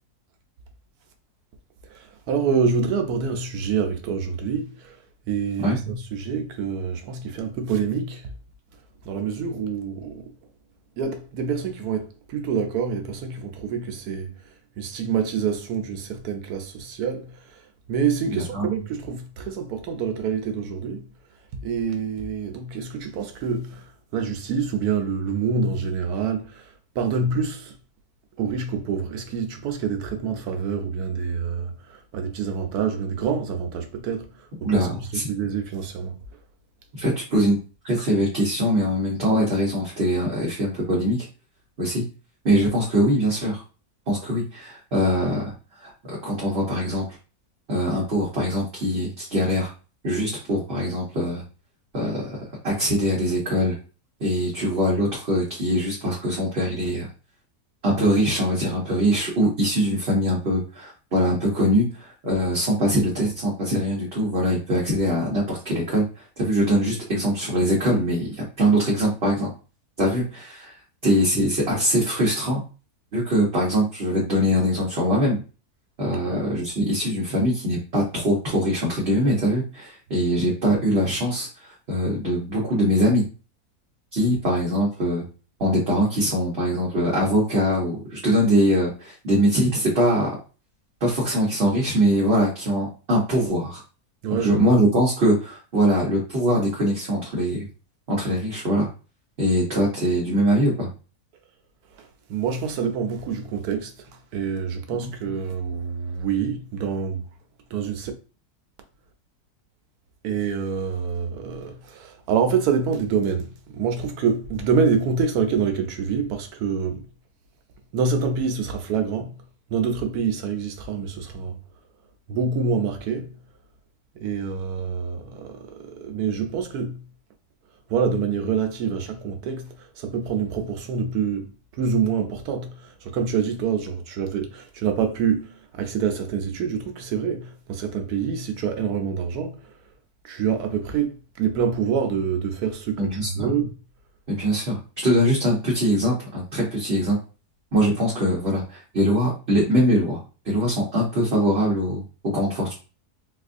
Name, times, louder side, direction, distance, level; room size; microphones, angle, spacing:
voice 1, 1.9-5.0 5.3-8.3 9.0-10.3 11.0-17.6 17.9-21.1 21.5-27.8 28.4-36.2 76.2-76.4 94.2-94.7 101.9-107.2 107.7-108.1 110.2-117.1 117.9-119.3 119.7-121.6 122.3-123.3 124.1-127.0 127.9-139.7 140.2-143.7, right 6 dB, 85° right, 1.2 m, -26 dB
voice 2, 18.3-18.7 34.6-35.2 36.9-41.2 41.8-42.0 42.4-43.6 44.1-45.5 45.8-47.2 47.7-49.7 50.0-51.4 51.9-53.8 54.2-57.1 57.8-69.5 70.0-70.7 71.0-72.6 73.1-75.4 76.0-83.3 84.1-85.2 85.6-90.3 91.0-93.8 94.4-97.7 98.1-98.9 99.4-100.9 105.0-105.1 143.0-143.3 144.3-147.2 147.7-152.7, equal, 45° right, 1.1 m, -22 dB
4.1 x 2.4 x 2.5 m
omnidirectional pair, 1.6 m